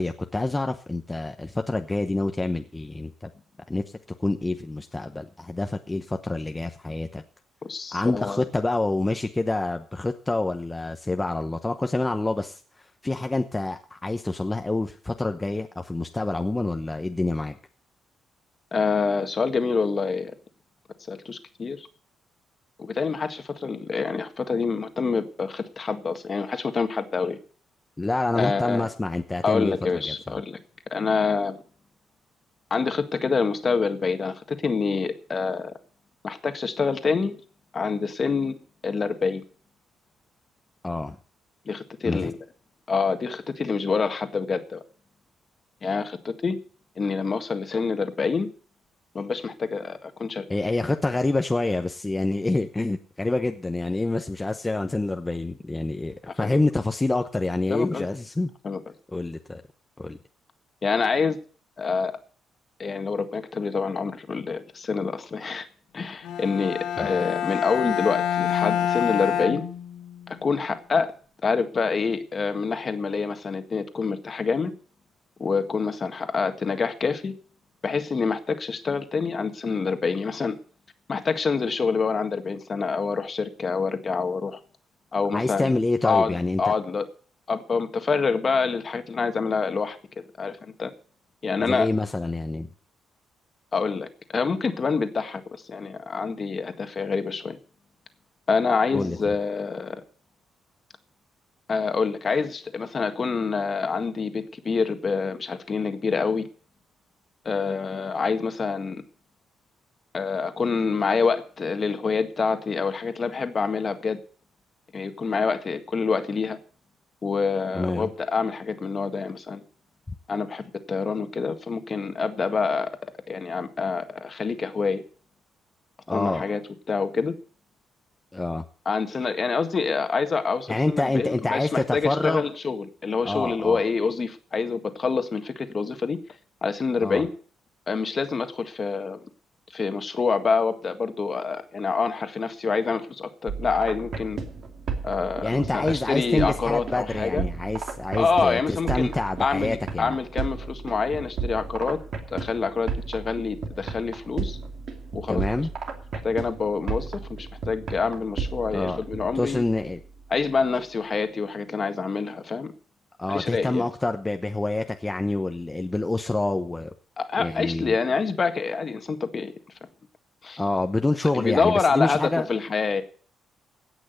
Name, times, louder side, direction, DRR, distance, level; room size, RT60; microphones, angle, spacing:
voice 1, 0.0-3.1 3.7-3.8 4.2-7.2 7.9-12.6 13.0-17.6 28.0-29.7 30.1-30.4 40.8-41.2 42.0-42.3 50.5-58.5 59.1-59.6 60.0-60.2 67.0-67.1 85.3-86.7 91.6-92.7 98.9-99.2 117.7-118.1 126.1-126.4 128.3-128.6 130.7-132.5 133.2-133.8 137.0-137.2 145.4-148.6 148.9-150.1 155.3-155.7 158.7-159.0 159.3-160.0 163.2-166.9 167.4-167.9 170.6-172.5, left 2 dB, 15° left, 6 dB, 0.9 m, -27 dB
voice 2, 7.6-8.4 18.7-20.3 21.1-21.9 22.8-27.4 28.3-28.9 29.4-30.6 30.9-31.6 32.7-35.7 36.2-37.4 37.7-38.6 38.8-39.4 41.6-42.4 42.9-44.8 45.8-46.6 47.0-48.5 49.1-50.5 56.3-56.6 57.7-58.1 58.6-58.8 60.8-61.4 61.8-62.2 62.8-65.7 65.9-69.6 70.3-71.1 71.4-74.7 75.4-77.3 77.8-80.6 81.1-84.6 85.1-85.7 86.0-87.1 87.5-90.0 90.4-90.9 91.4-91.9 93.7-97.6 98.5-100.0 101.7-106.5 107.4-109.0 110.1-114.2 114.9-116.6 117.2-119.6 120.3-122.9 123.3-125.0 126.1-126.6 126.9-127.3 128.8-136.2 136.6-137.3 137.9-139.2 139.7-144.4 145.0-147.5 148.1-149.1 149.4-152.0 152.3-154.6 155.1-155.4 156.2-159.6 160.3-162.7 163.3-163.9 167.2-169.6 170.4-170.6 171.3-173.0, left 5 dB, 40° left, 8 dB, 1.7 m, -26 dB
Bowed string instrument, 66.2-70.3, left 10 dB, 80° left, 1.6 m, -27 dB
sound 1, 143.5-161.1, right 5 dB, 60° right, 2.7 m, -34 dB
17.0 x 6.2 x 8.1 m, 0.44 s
cardioid pair, 90°, 0 cm